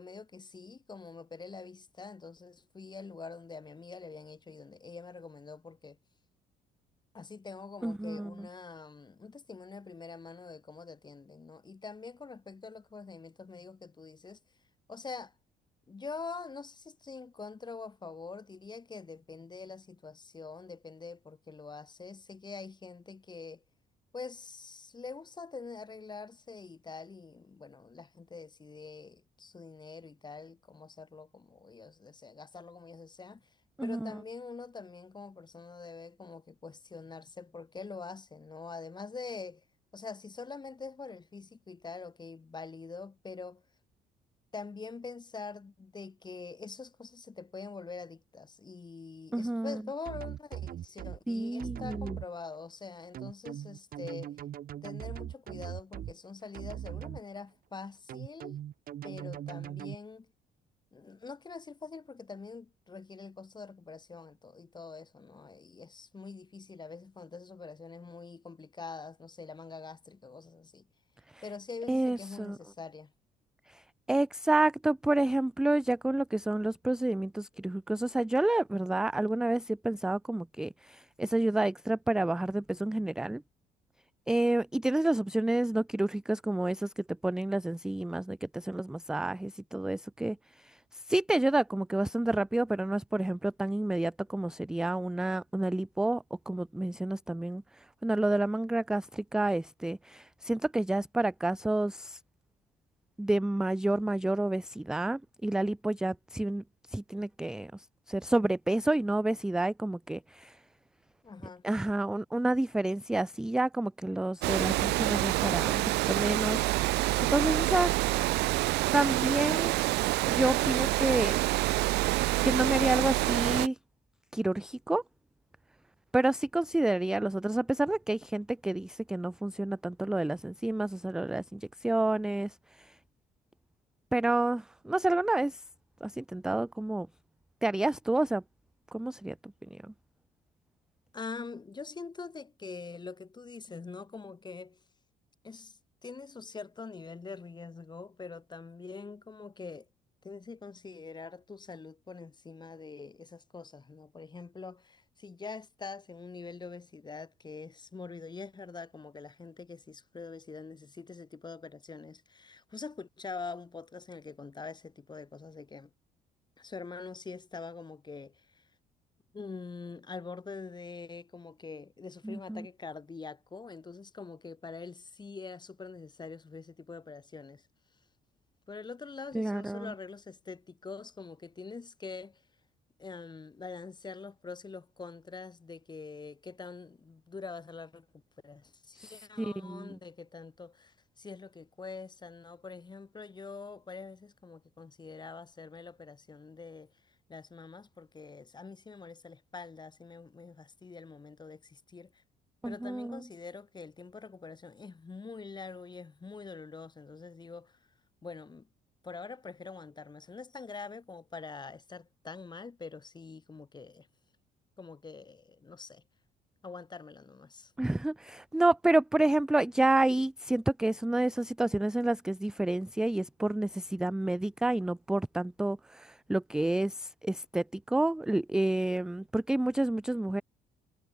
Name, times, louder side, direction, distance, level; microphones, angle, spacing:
voice 1, 0.0-6.0 7.1-14.4 14.9-15.3 15.9-23.6 24.1-33.5 33.8-39.6 39.9-43.6 44.5-54.4 54.8-58.6 59.0-60.3 60.9-70.9 71.4-73.1 111.2-111.7 141.1-144.8 145.4-149.9 150.2-165.9 166.6-168.7 169.3-177.7 178.7-182.4 183.0-202.2 202.6-207.8 208.2-208.7 209.0-214.1 214.8-216.0 216.6-217.7, left 4 dB, 25° left, 6.5 m, -45 dB
voice 2, 7.8-8.5 33.8-34.1 49.3-49.8 51.3-52.2 71.9-72.6 73.7-73.8 74.1-83.4 84.3-102.2 103.2-110.6 111.6-115.8 116.1-116.7 117.2-117.9 118.9-119.7 120.3-121.4 122.4-123.8 124.3-125.0 126.1-132.9 134.1-135.6 136.0-137.1 137.6-138.4 138.9-139.5 139.8-139.9 172.2-172.7 179.3-179.9 189.0-189.9 202.6-203.2 217.8-230.4, right 2 dB, 5° right, 0.3 m, -29 dB
sound 1, 50.1-51.2 51.6-52.3 53.1-56.1 56.5-57.2 58.1-59.9, right 11 dB, 60° right, 3.4 m, -40 dB
Water, 114.4-123.7, right 20 dB, 80° right, 0.6 m, -27 dB
cardioid pair, 110°, 17 cm